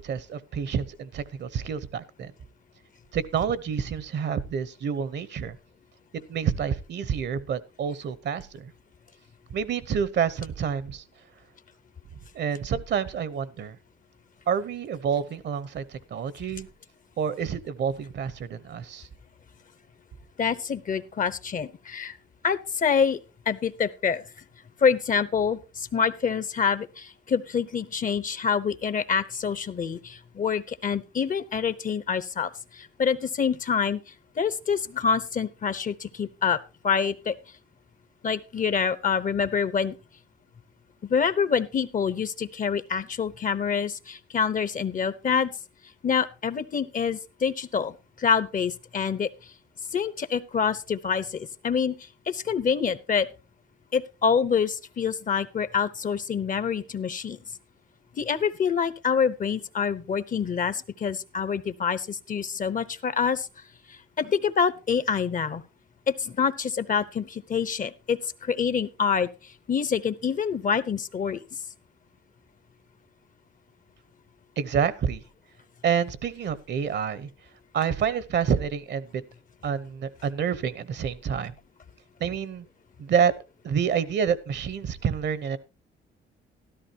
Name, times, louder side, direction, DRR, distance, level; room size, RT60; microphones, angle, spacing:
voice 1, 0.0-2.3 3.1-5.6 6.1-8.7 9.5-11.0 12.3-13.8 14.5-16.7 17.2-19.1 74.6-75.2 75.8-77.3 77.7-79.2 79.6-81.5 82.2-82.7 83.0-83.3 83.6-85.6, right 7 dB, 60° right, 17 dB, 0.9 m, -28 dB
voice 2, 20.4-22.2 22.4-23.2 23.5-24.2 24.8-34.0 34.4-37.3 38.2-40.0 41.0-45.5 46.0-49.3 49.9-52.0 52.3-53.3 53.9-57.4 58.2-63.5 63.9-65.6 66.1-69.3 69.7-71.4, left 6 dB, 40° left, 15 dB, 0.8 m, -26 dB
13.5 x 12.5 x 2.8 m, 0.29 s
cardioid pair, 90°, 20 cm